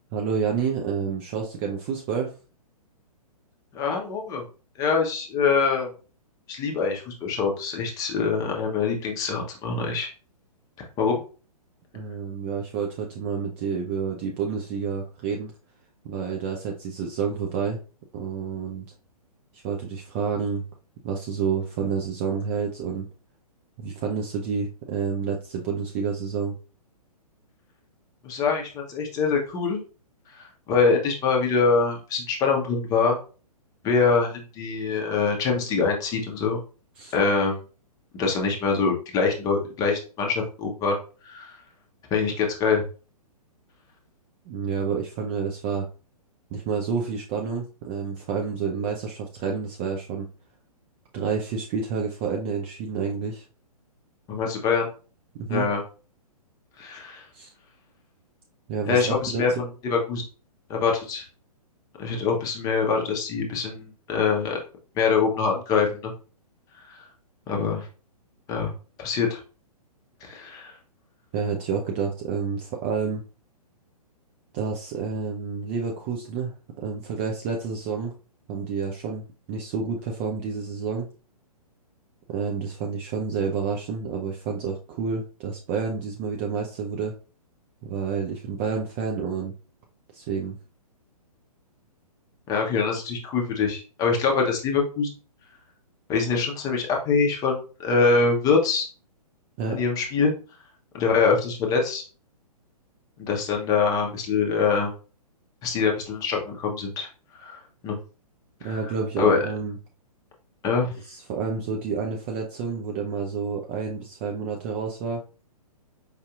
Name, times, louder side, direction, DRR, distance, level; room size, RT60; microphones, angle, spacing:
voice 1, 0.1-2.3 11.9-15.5 16.0-17.8 18.1-18.9 19.5-20.6 21.0-23.1 23.8-26.5 37.0-37.1 44.5-45.9 46.5-50.3 51.1-53.4 55.3-55.7 57.3-57.5 58.7-59.6 70.2-70.3 71.3-73.2 74.5-78.1 78.5-81.1 82.3-87.1 87.8-89.6 90.1-90.6 99.6-99.8 108.6-109.8 111.1-115.2, right 5 dB, 20° right, 1 dB, 0.3 m, -29 dB
voice 2, 3.7-4.4 4.8-5.9 6.5-10.1 11.0-11.2 28.2-29.8 30.4-33.2 33.8-36.6 37.1-37.6 38.1-41.0 41.2-41.6 42.1-42.8 54.3-54.9 55.5-55.8 56.8-57.3 58.9-60.2 60.7-61.2 62.0-64.6 65.0-66.1 66.9-67.0 67.5-67.9 68.5-68.7 69.0-69.4 70.2-70.7 92.5-95.1 96.1-98.8 99.7-100.3 100.9-102.0 103.2-104.9 105.6-107.1 107.4-107.6 107.8-108.0 108.6-108.8 109.2-109.4 110.6-110.9, left 5 dB, 20° left, 2 dB, 0.8 m, -24 dB
4.9 x 2.6 x 2.3 m, 0.36 s
figure-of-eight pair, 120°, 20 cm